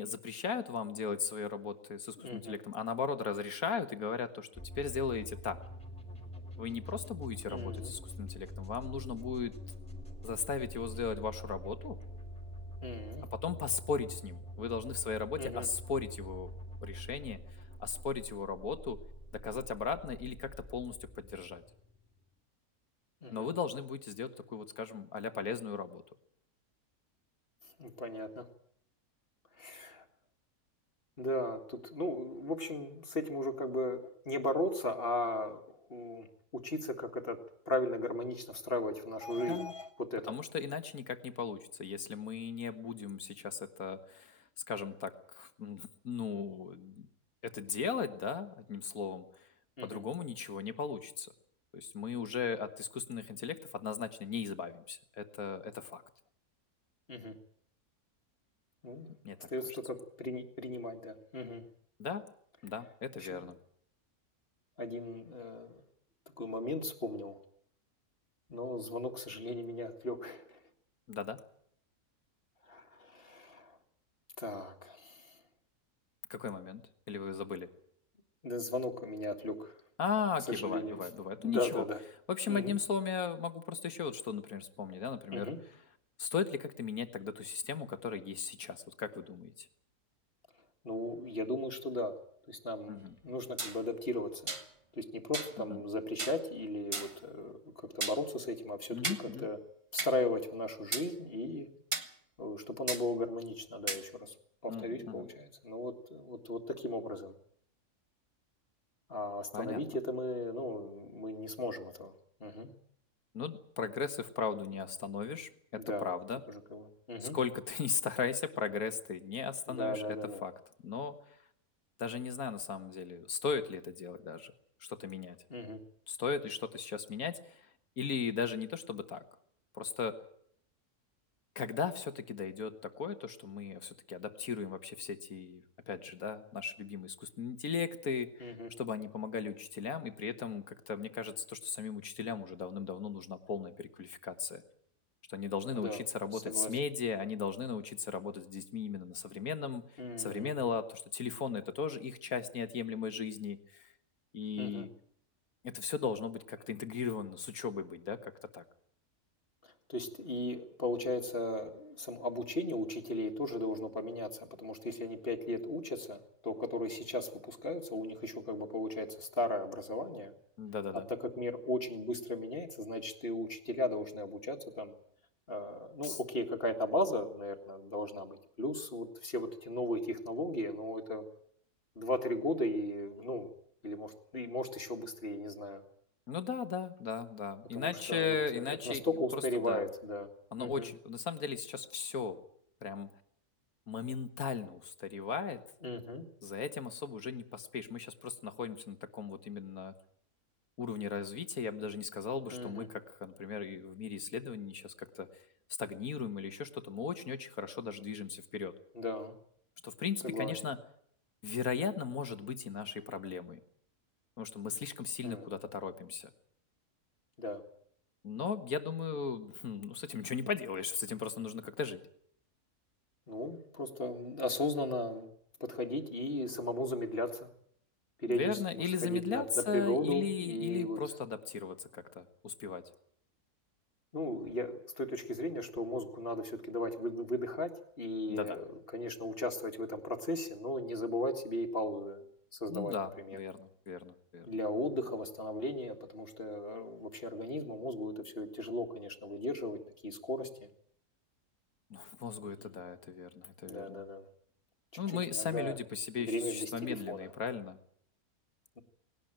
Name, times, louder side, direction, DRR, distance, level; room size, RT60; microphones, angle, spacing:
voice 1, 0.0-4.5 4.8-5.6 6.6-9.5 10.2-12.0 13.3-16.5 16.8-17.4 17.8-19.0 19.3-21.6 23.3-26.0 39.4-39.7 40.3-47.1 47.4-49.2 49.8-51.3 51.7-56.0 59.1-59.4 62.0-62.2 62.6-63.6 71.1-71.4 76.3-76.8 77.1-77.7 80.0-81.8 82.3-85.5 86.2-89.7 92.9-93.2 95.7-95.8 98.9-99.5 104.7-105.3 109.5-109.8 113.3-116.4 117.2-120.0 120.4-120.5 120.8-121.2 122.0-124.5 124.8-125.4 126.1-127.7 128.0-129.2 129.7-130.2 131.6-144.6 145.3-149.8 150.2-153.9 154.3-154.9 155.6-158.6 170.6-171.1 176.0-176.2 186.3-189.0 189.3-189.8 190.5-192.4 192.8-193.1 193.9-195.6 196.4-199.9 200.8-205.4 205.8-208.7 209.8-210.8 211.4-213.6 214.4-216.3 218.2-222.0 228.3-232.8 238.3-238.6 242.7-244.5 251.9-254.0 255.0-257.8, left 6 dB, 70° left, 10 dB, 1.9 m, -37 dB
voice 2, 2.2-2.6 7.5-7.9 12.8-13.3 15.4-15.7 23.2-23.5 27.8-28.5 29.6-30.0 31.2-36.3 36.5-37.4 37.7-40.4 49.8-50.0 57.1-57.4 58.8-59.1 59.5-61.6 63.2-63.5 64.8-65.8 66.4-67.4 68.5-70.6 72.7-73.7 74.4-75.4 78.4-79.8 80.5-81.0 81.4-82.0 82.5-82.7 85.3-85.6 90.8-92.1 92.5-94.5 95.0-99.6 99.9-101.7 102.4-104.3 104.6-107.4 109.1-112.1 112.4-112.7 115.8-116.1 116.5-117.4 119.7-120.4 125.5-125.8 138.4-138.7 145.7-146.0 146.3-146.7 150.0-150.5 154.6-154.9 159.9-170.3 171.1-174.9 175.5-181.2 182.0-183.5 183.8-185.8 187.7-190.3 190.6-190.9 195.8-196.3 202.5-202.9 208.9-209.3 210.2-210.5 215.2-215.5 217.4-217.6 223.3-225.3 225.6-227.5 228.2-231.0 234.1-237.7 238.0-242.2 242.5-243.4 244.5-250.7 252.4-252.8 253.7-254.2 255.1-255.7 256.2-257.3, left 1 dB, 40° left, 7 dB, 2.1 m, -36 dB
sound 1, 4.5-22.3, left 1 dB, 5° left, 2.7 m, -46 dB
sound 2, 93.6-93.8 94.5-94.7 95.3-95.5 96.2-96.4 96.9-97.2 98.0-98.2 99.0-99.2 100.0-100.1 100.9-101.1 101.9-102.1 102.9-103.0 103.9-104.0, right 2 dB, 20° right, 1.4 m, -35 dB
19.5 x 18.0 x 8.9 m, 0.66 s
omnidirectional pair, 1.6 m